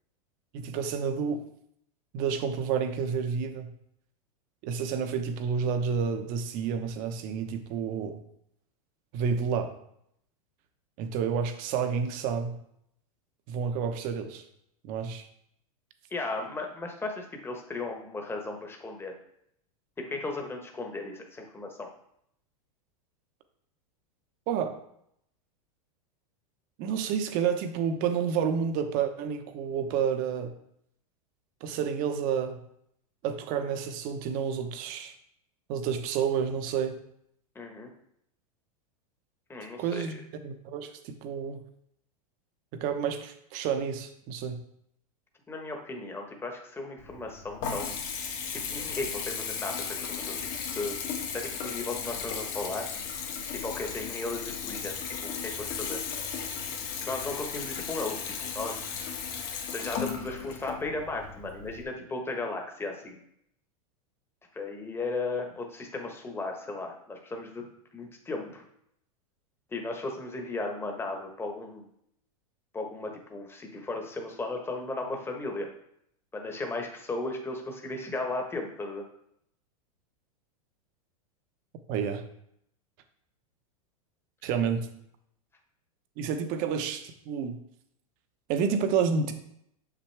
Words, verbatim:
E tipo a cena do, deles comprovarem que haver vida. Essa cena foi tipo dos lados da, da C I A, uma cena assim, e tipo veio de lá. Então eu acho que se alguém que sabe, vão acabar por ser eles. Não achas? Yeah, ma- mas, tu achas que tipo, eles teriam alguma razão para esconder? Tipo, o que é que eles haveriam de esconder isso, essa informação? Pá, não sei, se calhar tipo para não levar o mundo a pânico ou para, para serem eles a, a tocar nesse assunto e não os outros, as outras pessoas, não sei. Uhum. Hum, Tipo, não coisas do sei. género. Eu acho que tipo acaba mais por puxar nisso, não sei. Tipo, na minha opinião, tipo, acho que se é uma informação tão. Tipo, ninguém consegue fazer nada com essa informação. Tipo, que é tipo, no nível que nós estamos a falar, tipo, ok, tem eles inteligentes, tipo, o que é que vamos fazer? Nós não conseguimos ir com eles, tipo, nós já damos das coisas para a beira-mar, mano. Imagina, tipo, outra galáxia assim. Tipo, aí era outro sistema solar, sei lá. Nós precisamos de muito tempo. E nós fôssemos enviar uma nave para algum, para alguma, tipo, sítio fora do sistema solar, nós precisamos mandar uma família. Para nascer mais pessoas, para eles conseguirem chegar lá a tempo, estás a ver? Oh, yeah. Realmente. Isso é tipo aquelas, tipo, é ver tipo aquelas noti-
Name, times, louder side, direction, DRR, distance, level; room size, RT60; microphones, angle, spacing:
voice 1, 0.5-1.4 2.1-3.7 4.6-8.2 9.1-9.7 11.0-12.6 13.5-14.4 14.8-15.3 24.5-24.8 26.8-30.5 31.6-32.6 33.2-35.1 35.7-37.0 39.8-41.6 42.7-44.6 81.9-82.2 84.4-84.9 86.2-87.6 88.5-89.3, right 7 dB, 45° right, 7 dB, 1.0 m, -30 dB
voice 2, 16.1-19.1 20.0-21.9 37.5-37.9 39.5-40.2 45.5-48.0 48.5-51.0 51.3-52.9 53.6-56.0 57.1-58.9 59.7-63.2 64.5-67.6 67.9-68.6 69.7-71.8 72.7-75.7 76.3-79.0, left 2 dB, 10° left, 2 dB, 1.3 m, -36 dB
Water tap faucet / Bathtub (filling or washing) / Trickle dribble, 47.0-61.8, left 6 dB, 50° left, 1.7 m, -36 dB
6.8 x 6.0 x 3.4 m, 0.73 s
hypercardioid pair, 120°, 19 cm